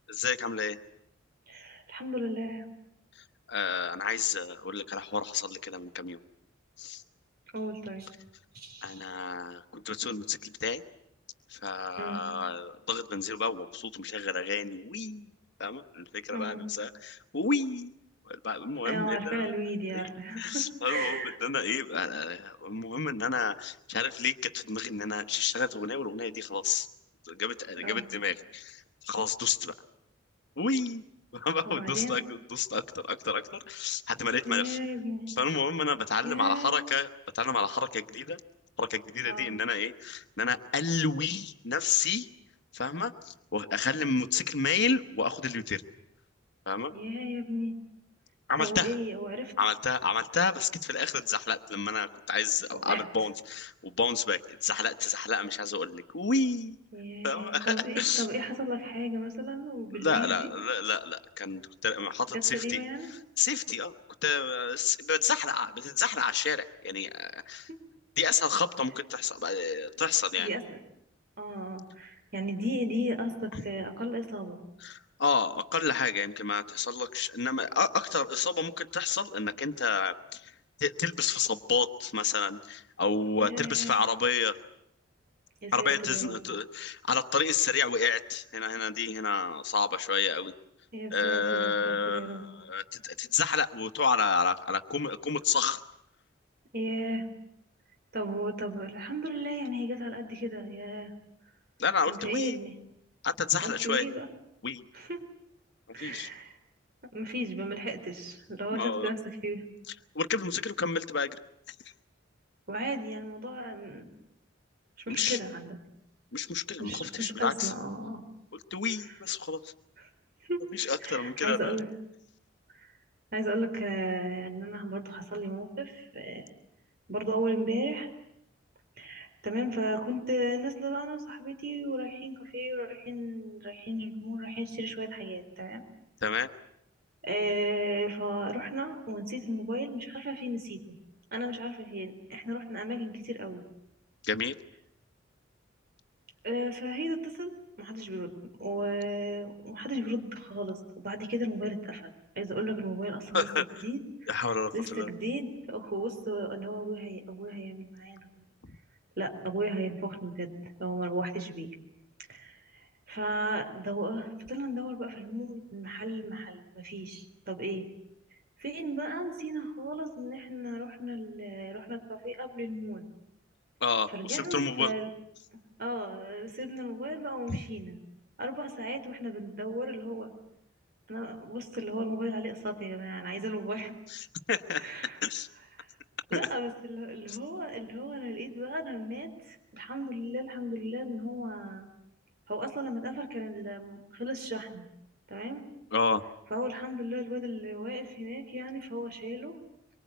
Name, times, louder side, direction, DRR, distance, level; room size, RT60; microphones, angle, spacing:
voice 1, 0.1-0.8 3.5-6.2 6.8-7.0 8.8-10.8 11.5-15.3 15.6-17.9 18.3-19.5 19.9-20.0 20.4-26.9 27.2-29.7 30.6-31.0 31.3-32.2 32.5-34.8 35.4-37.1 37.3-38.4 38.8-42.3 42.7-45.8 46.7-46.9 48.5-48.9 49.6-56.8 57.2-58.3 59.9-62.8 63.4-63.9 64.2-67.7 68.2-70.5 73.5-73.6 74.8-80.5 80.8-84.6 85.7-90.5 91.1-95.8 101.8-102.6 103.2-104.0 104.6-104.8 105.9-106.3 108.7-109.1 110.1-111.4 111.7-111.8 115.1-115.4 116.3-117.7 118.7-119.6 120.7-121.8 136.2-136.5 144.2-144.5 153.3-153.6 154.3-155.1 158.6-158.7 173.8-174.9 177.5-177.6 184.1-184.9 185.2-185.5 186.3-186.5 187.3-187.4 195.9-196.2, left 5 dB, 65° left, 11 dB, 1.1 m, -30 dB
voice 2, 1.5-2.6 7.5-8.1 8.5-9.1 12.0-12.2 16.3-16.6 18.7-21.3 27.8-28.0 31.6-32.2 34.4-35.2 36.2-36.8 39.2-39.6 46.9-47.7 48.6-49.5 52.7-53.1 56.9-60.5 62.3-63.1 67.7-67.8 70.4-70.8 71.4-74.6 83.4-83.9 85.6-86.4 90.9-92.4 96.7-97.2 98.1-101.1 102.1-102.7 103.6-104.3 104.9-105.2 105.9-106.5 107.1-109.2 109.4-109.6 112.7-114.1 115.1-115.8 116.8-118.2 120.5-120.6 121.0-121.9 122.8-122.9 123.3-126.4 127.1-128.1 129.0-135.8 137.2-140.9 141.3-143.6 146.4-147.5 147.8-148.3 148.6-152.1 152.4-153.5 153.8-154.3 154.7-158.4 159.2-161.7 162.3-162.6 163.1-167.9 168.6-173.0 174.1-175.1 175.5-178.0 178.4-180.3 181.1-183.9 184.8-185.2 186.3-191.9 192.5-194.9 195.3-195.6 196.5-199.6, equal, 55° right, 5 dB, 4.3 m, -35 dB
24.5 x 23.5 x 9.4 m, 0.75 s
head